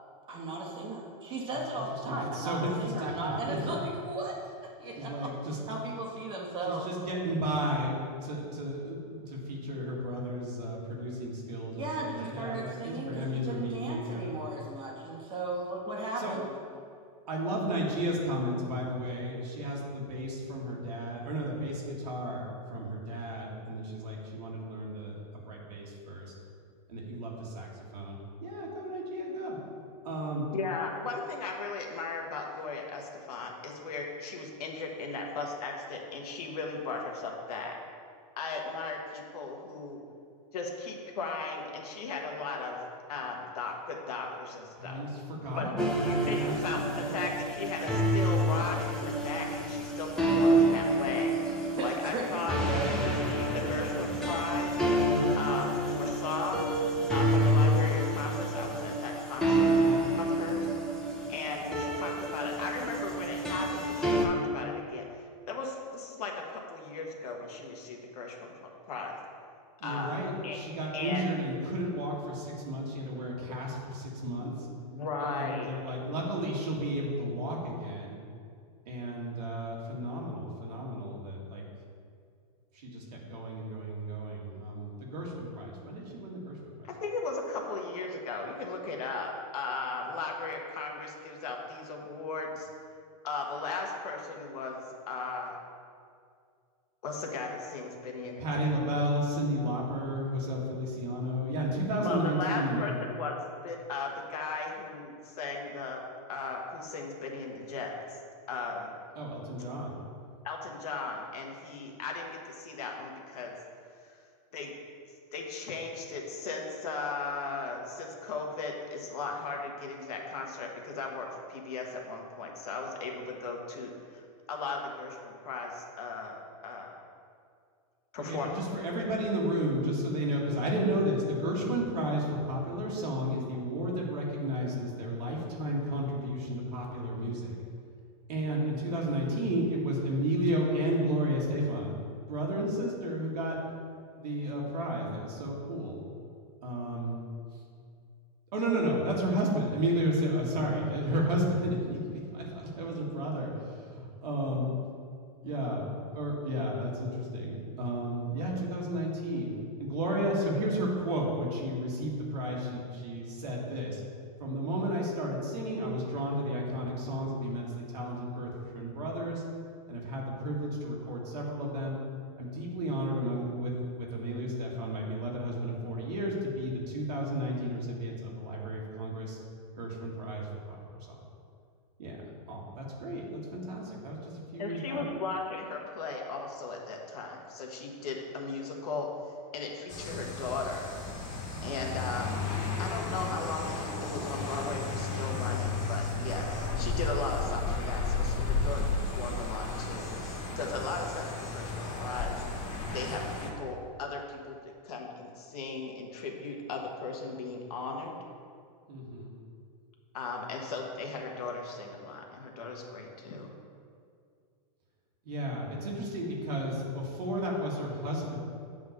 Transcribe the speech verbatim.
I'm not a singer. She says it all the time. So I'm not a singer. I'm not, and it's like, what? You know, like just, how people see themselves. Just getting by to, to, to feature her brother's uh, producing skills. Yeah, and he started singing because he couldn't dance anymore as much. And so, look what happened. So, I love Nigea's comments, by the way. She has the bass from her dad, or no, the bass guitar from her dad, and then she's like, she wanted to learn the upright bass first, and then you love the saxophone. Yeah, go Nigeia, go. Um, yeah, one thing I really admire about Gloria Estefan is where she was injured in that bus accident, and she really brought herself back. I admire people who just keep trying, and she had a lot of um, doc, good doctors and stuff. I almost forgot. But the thing about the fact that she had a steel rod in her back and she still performed that way. Like I saw the Gershwin Prize um, for songs um, at the Library of Congress. I was at that concert of hers, and she talked about it. I remember when it happened, she talked about it again. That was this is like a couple of years ago when she received the Gershwin Prize. You're um, right. And, she got and, injured and couldn't walk for six months. She had to wear a cast for six months. Right. And like, luckily, she'll be able to walk again. And uh, phenomenal, phenomenal that like she just kept going and going and going. Um, the Gershwin Prize. When did she win the Gershwin Prize? I think it was a couple of years ago. You can look it up. Uh, Library of Congress gives out these awards. Uh, the last person was. Uh, What's the guy that sings Benny and Patti LaBelle, Cyndi Lauper, Jose Feliciano. Yeah, in two thousand nineteen. Well, the last person was the, uh, the guy who sang the uh, who sings Benny and the Jets. Um, oh, Elton John. Elton John, and he. I didn't get to see that one because they they changed it since uh, since COVID. It's a lot harder to get into that concert because I worked for P B S at one point, so I was able to go to a lot of the Gershwin Prize. Uh, Uh, perform. Just for everybody in the room, just so they know, because I didn't know this, the Gershwin Prize for Popular Song is the award that recognizes their lifetime contribution to popular music. And in two thousand nineteen, it was Emilio and Gloria Estefan, brother and sister, who got the uh, prize. That's so cool. Um, oh, no, no, no, that's her husband. Emilio Estefan, sorry, her husband. I thought that was her brother. Um, Yeah, or yeah, that's interesting. Um, yeah, two thousand nineteen. And Gloria, so here's her quote. When she received the prize, she, she said this. From the moment I started singing, I was drawn to the iconic songs of the immensely talented Berthman brothers, and have had the privilege to record several of them. I'm deeply honored among, with, with Emilio Estefan, my beloved husband of forty years, to be the two thousand nineteen recipients of the Library of Congress Gershwin Prize for Popular Song. Yeah, oh, that's great. That's fantastic. That was just a few years ago. And she was watching her play also at that time. So she did a musical, and it featured her daughter. And um, I don't know how long it was on Broadway, it was still running, but yeah, she did a lot of stuff for that, so she was really performed a lot too. Because a lot of stuff for Gershwin Prize, they have people, other people that come and sing and tribute other person being honored. Mm-hmm. Um, and so they had her daughter sing a lot, and her daughter's great too. Yeah, it's interesting because before that was her husband.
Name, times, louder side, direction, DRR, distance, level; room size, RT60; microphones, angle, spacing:
voice 1, 0.3-5.3 5.7-7.0 11.8-16.5 51.7-53.1, right 2 dB, 25° right, -1 dB, 1.4 m, -36 dB
voice 2, 1.5-3.6 5.0-5.6 6.7-14.4 16.2-16.4 17.3-25.1 25.5-26.3 26.9-29.6 30.0-30.5 44.8-47.2 69.8-74.7 75.2-78.2 78.9-81.6 82.7-86.9 98.4-102.9 109.2-109.9 128.3-137.5 138.3-141.9 142.3-143.6 144.2-146.0 146.6-147.2 148.5-154.7 155.4-164.0 164.4-169.4 169.9-172.0 172.4-179.4 179.8-181.2 182.0-182.2 182.5-185.0 208.9-209.3 215.3-218.4, equal, 80° right, -2 dB, 2.0 m, -33 dB
voice 3, 30.5-37.8 38.4-40.0 40.5-45.0 45.6-45.7 46.0-54.8 55.0-59.8 60.2-60.7 61.3-69.2 69.8-70.2 70.4-70.6 70.9-71.3 74.4-74.5 74.8-75.7 86.8-92.7 93.2-95.5 97.0-98.7 102.0-106.0 106.3-107.9 108.5-108.9 110.4-113.5 114.0-114.2 114.5-114.7 115.3-124.2 124.5-127.0 128.1-128.8 184.6-189.1 189.5-190.9 191.6-192.5 192.8-198.8 199.1-202.4 202.9-204.5 204.8-208.1 210.1-213.6, left 4 dB, 70° left, 1 dB, 1.4 m, -37 dB
sound 1, 45.8-64.2, right 1 dB, 5° left, 0.7 m, -28 dB
sound 2, 189.9-203.5, left 3 dB, 50° left, 1.8 m, -33 dB
7.9 x 3.8 x 6.6 m, 2.2 s
supercardioid pair, 150°, 20 cm